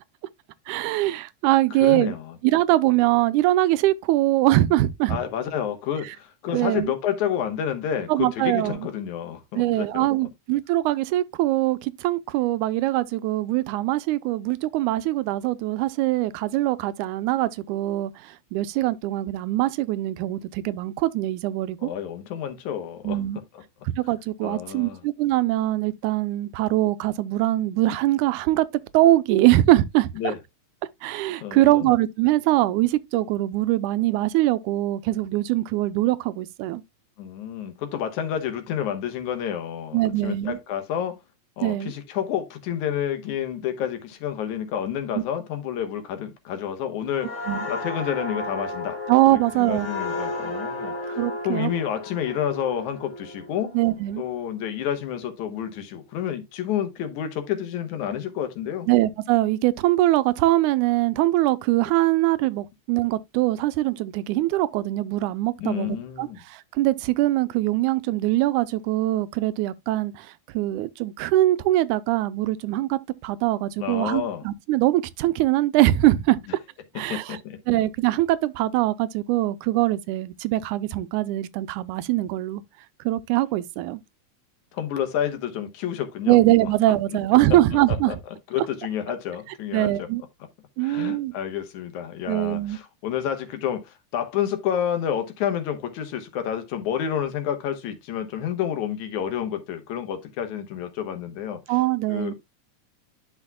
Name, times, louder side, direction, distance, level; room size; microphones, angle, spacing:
voice 1, 0.7-2.1 2.4-5.2 6.5-6.9 8.1-8.9 9.6-21.9 23.1-23.4 24.0-28.7 28.9-30.3 31.0-36.8 39.9-40.6 41.6-41.9 47.5-47.6 49.1-49.9 51.2-51.7 53.7-54.2 58.9-76.4 77.0-77.4 77.7-82.6 83.1-84.0 86.3-88.1 89.7-90.2 90.8-91.3 92.3-92.8 101.7-102.3, right 16 dB, 90° right, 2.1 m, -22 dB
voice 2, 1.8-2.4 5.1-10.1 21.8-23.2 23.5-23.6 24.4-25.0 30.2-30.4 31.4-31.9 37.2-41.2 41.6-47.3 47.7-49.0 49.3-51.2 51.5-53.7 54.2-58.9 65.6-66.4 73.8-74.4 77.1-77.6 84.7-86.4 87.9-88.2 88.5-90.1 90.8-101.6 102.1-102.3, left 9 dB, 75° left, 2.6 m, -29 dB
sound 1, 47.1-54.6 55.0-55.2, left 2 dB, 35° left, 1.3 m, -33 dB
10.5 x 5.9 x 2.2 m
omnidirectional pair, 3.5 m